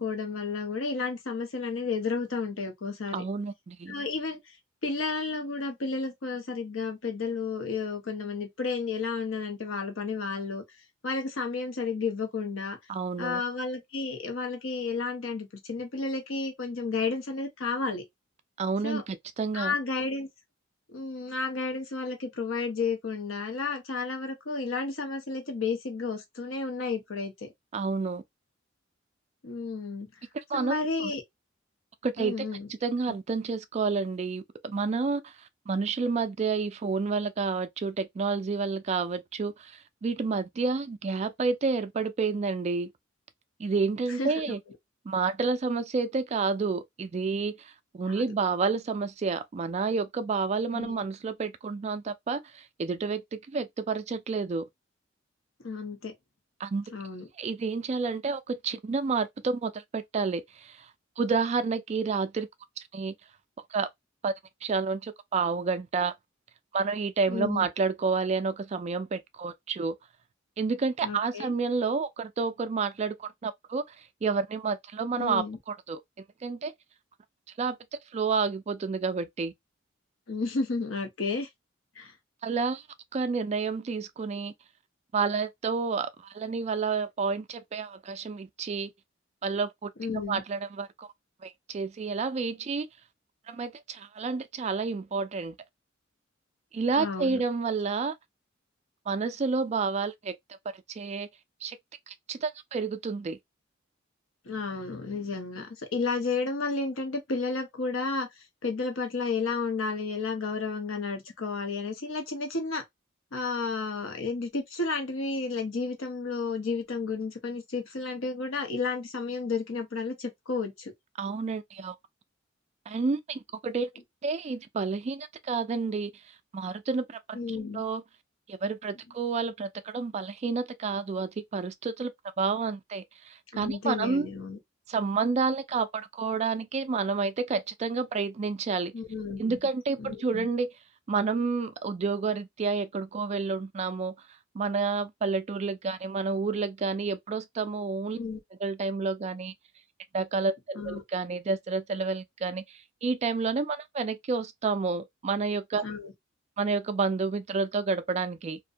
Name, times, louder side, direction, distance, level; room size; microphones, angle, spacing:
voice 1, 0.0-3.2 3.9-4.6 4.8-10.6 11.0-12.8 13.2-18.0 18.8-19.0 19.5-20.3 20.9-27.5 29.4-30.1 30.5-31.2 32.2-32.7 44.2-44.5 50.7-51.0 55.6-56.1 56.9-57.3 67.3-67.7 71.0-71.5 75.2-75.6 80.3-81.5 82.0-82.1 90.0-90.4 97.0-97.4 104.4-108.3 108.6-112.8 113.3-120.9 127.3-127.8 133.5-134.6 138.9-139.6 140.0-140.5 148.2-148.4 150.8-151.0 155.8-156.1, left 4 dB, 85° left, 0.8 m, -32 dB
voice 2, 3.1-3.9 12.9-13.4 18.6-19.7 27.7-28.2 30.5-30.8 31.0-31.1 32.0-32.5 32.8-42.9 43.6-44.6 45.1-54.7 56.6-56.8 57.4-60.9 61.2-62.5 62.8-63.1 63.7-63.9 64.2-64.3 64.6-66.2 66.7-69.9 70.6-76.0 76.4-76.7 77.6-77.8 78.1-79.5 82.4-82.8 83.1-84.5 85.1-88.9 89.4-89.9 90.3-91.1 91.4-92.9 93.5-95.6 96.7-98.1 99.1-100.4 100.9-101.3 101.6-101.8 102.1-103.4 121.2-121.9 122.9-123.9 124.2-126.1 126.5-128.0 128.5-132.1 132.4-134.3 134.9-138.9 139.4-140.7 141.1-144.1 144.5-148.2 148.6-149.5 150.1-155.8 156.6-158.6, right 4 dB, 35° right, 0.3 m, -30 dB
2.6 x 2.1 x 2.5 m
head